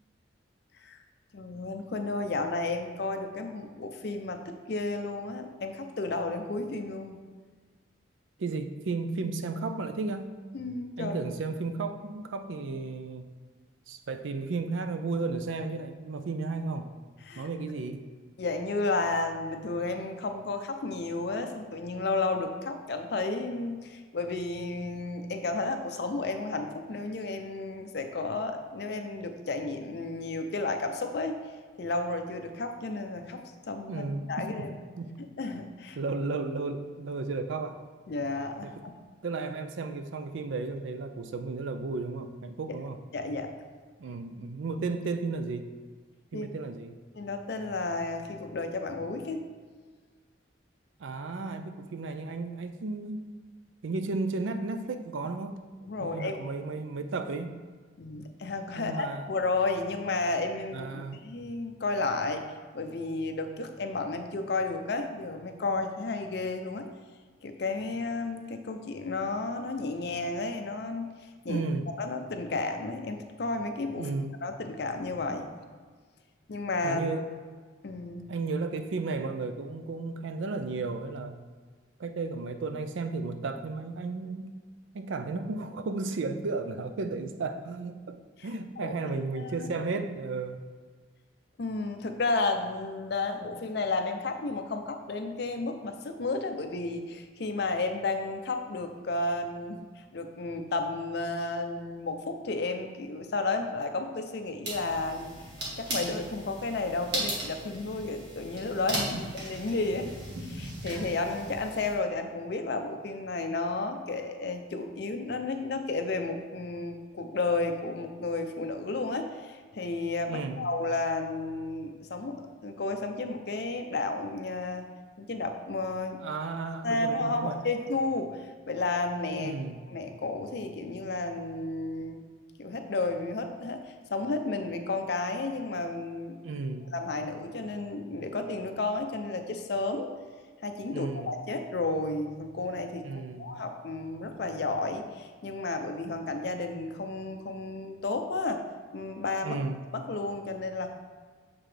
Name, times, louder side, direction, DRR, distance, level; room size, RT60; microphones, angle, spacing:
voice 1, 1.3-7.2 10.5-11.1 17.2-17.5 18.4-31.4 31.8-34.0 34.3-34.7 35.4-36.0 38.1-38.9 43.1-43.5 46.3-46.5 47.2-49.5 55.9-56.4 58.0-62.4 62.7-66.9 67.4-71.1 71.4-71.6 72.0-74.1 74.4-75.5 76.5-77.1 77.8-78.3 88.4-88.5 88.8-88.9 89.4-89.7 91.6-105.3 105.8-110.1 110.5-124.9 125.2-126.2 126.8-129.5 129.9-132.2 132.6-136.4 136.9-140.1 140.6-143.1 143.4-148.6 148.9-149.6 149.9-150.9, left 3 dB, 55° left, 6 dB, 0.5 m, -32 dB
voice 2, 8.4-10.3 11.0-13.3 13.9-16.9 17.4-18.0 33.9-34.7 35.0-35.1 36.0-37.8 38.6-38.7 39.2-43.0 44.0-45.7 46.3-46.9 51.0-53.4 53.8-55.6 56.0-57.6 58.7-59.3 60.7-61.2 71.5-71.9 74.0-74.3 76.8-77.2 78.3-81.4 82.0-84.5 84.9-88.2 88.4-90.6 109.1-109.3 120.3-120.7 126.2-127.7 129.4-129.8 136.4-136.9 140.9-141.3 143.0-143.5 149.4-149.8, right 3 dB, 80° right, 8 dB, 0.4 m, -34 dB
sound 1, 104.6-112.0, right 1 dB, 55° right, 1.4 m, -37 dB
7.8 x 3.7 x 3.3 m, 1.5 s
head